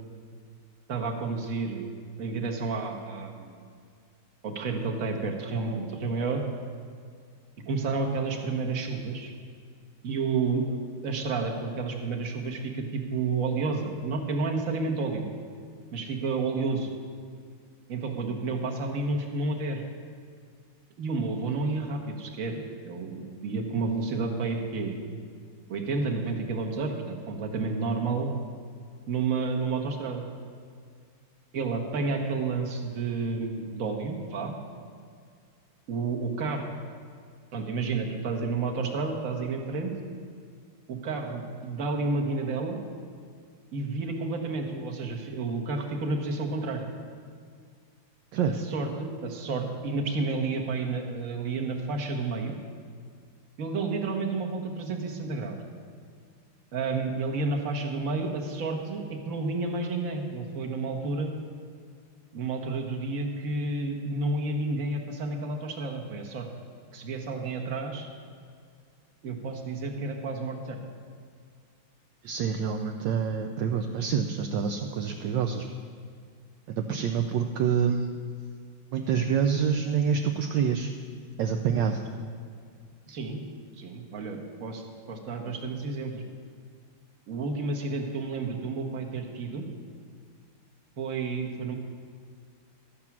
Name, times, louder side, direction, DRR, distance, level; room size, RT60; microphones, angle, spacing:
voice 1, 0.9-1.8 2.2-3.6 4.4-6.4 7.7-9.3 10.0-15.2 15.9-16.9 17.9-19.8 21.0-25.0 25.7-28.3 29.1-30.3 31.5-34.6 35.9-36.6 37.5-39.9 40.9-42.8 43.7-46.9 48.5-52.6 53.6-55.6 56.7-61.3 62.3-66.5 66.9-68.1 69.2-70.8 83.1-83.4 83.7-86.2 87.3-89.7 91.0-91.7, right 3 dB, 45° right, 2 dB, 1.4 m, -30 dB
voice 2, 72.2-75.6 76.7-78.1 78.9-80.9 81.4-82.0, right 7 dB, 70° right, 5 dB, 1.2 m, -27 dB
12.5 x 8.5 x 5.9 m, 2.2 s
omnidirectional pair, 2.3 m